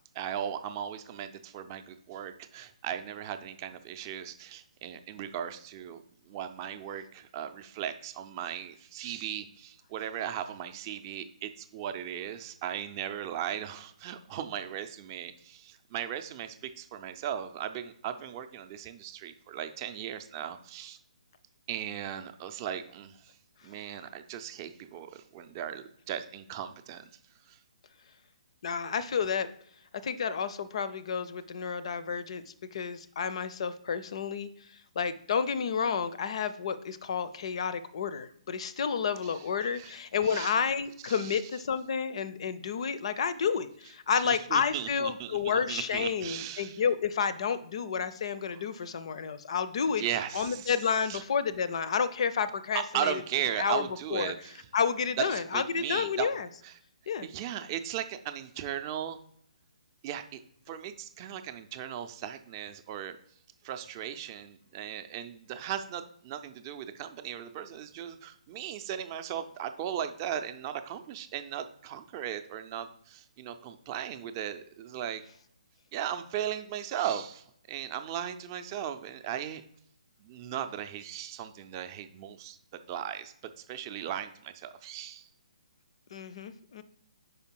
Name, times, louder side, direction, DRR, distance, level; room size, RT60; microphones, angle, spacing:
voice 1, 0.1-6.0 6.3-21.0 21.7-23.3 23.6-27.0 27.5-27.6 39.2-39.3 39.6-40.0 40.2-40.5 41.1-41.4 44.1-46.8 50.0-50.7 51.1-51.2 52.7-54.6 55.2-56.3 56.6-56.7 57.2-59.2 60.0-60.4 60.7-63.2 63.6-75.2 75.9-79.6 80.2-82.6 82.9-83.3 83.7-85.3, right 10 dB, 30° right, 9 dB, 0.5 m, -37 dB
voice 2, 28.6-29.5 30.0-32.4 32.7-34.5 35.0-50.0 50.3-53.2 53.6-53.8 54.1-54.3 54.7-56.5 57.1-57.3 86.1-86.8, left 6 dB, 50° left, 14 dB, 0.5 m, -30 dB
5.2 x 4.9 x 4.5 m, 0.67 s
figure-of-eight pair, 135°, 4 cm